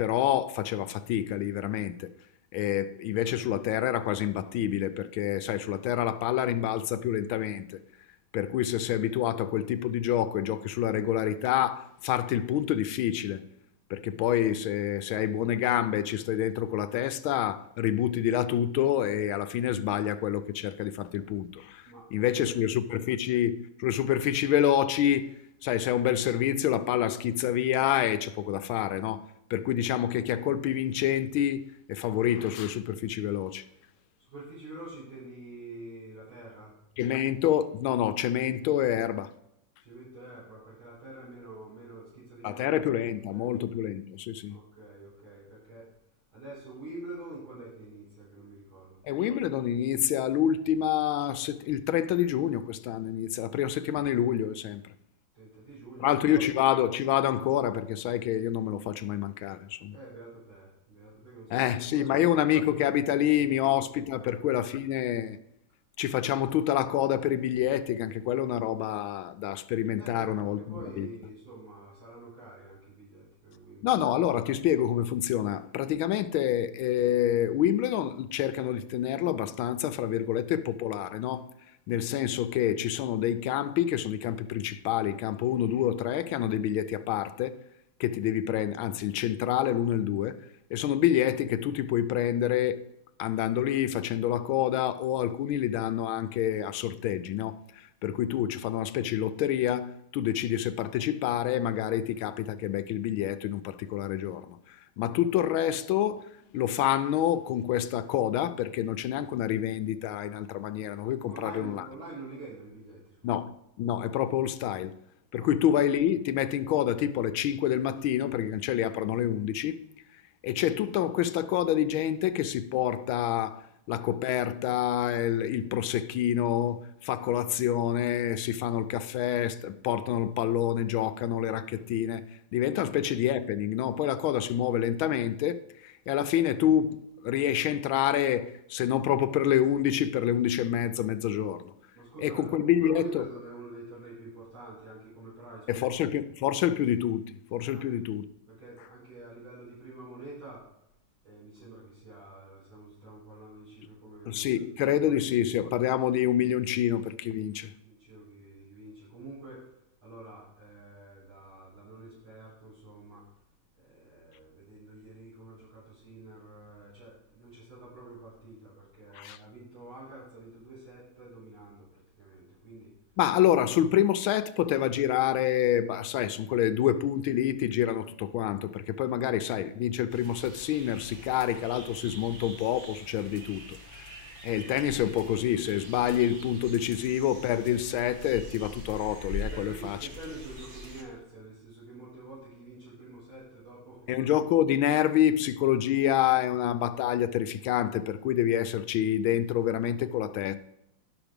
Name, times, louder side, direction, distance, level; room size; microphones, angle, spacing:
voice 1, 0.0-2.1 2.5-7.8 8.3-13.4 13.9-21.8 22.1-25.4 25.6-29.2 29.5-33.6 37.0-39.3 42.4-44.5 49.0-54.9 56.0-60.0 61.5-65.4 66.0-71.1 73.8-81.5 81.9-87.6 88.0-90.4 90.7-92.8 93.2-106.3 106.5-111.8 113.2-114.9 115.3-119.8 120.4-123.6 123.9-141.7 142.2-143.2 145.7-148.2 154.3-157.7 169.1-169.4 173.2-184.2 184.4-190.0 194.1-200.5, left 11 dB, 80° left, 1.4 m, -27 dB
voice 2, 21.8-22.7 34.2-36.7 39.8-43.5 44.5-45.9 46.3-49.0 55.3-56.5 59.9-62.4 63.0-63.8 64.1-64.4 70.0-73.9 111.2-113.4 115.4-115.5 132.7-133.0 141.9-145.9 147.6-148.0 148.5-150.7 151.2-155.2 157.8-159.7 160.0-163.2 163.7-172.9 189.5-194.1, right 2 dB, 75° right, 5.8 m, -46 dB
distant thunders meadow, 180.1-191.0, left 2 dB, 30° right, 1.2 m, -43 dB
11.5 x 6.0 x 5.1 m
omnidirectional pair, 2.3 m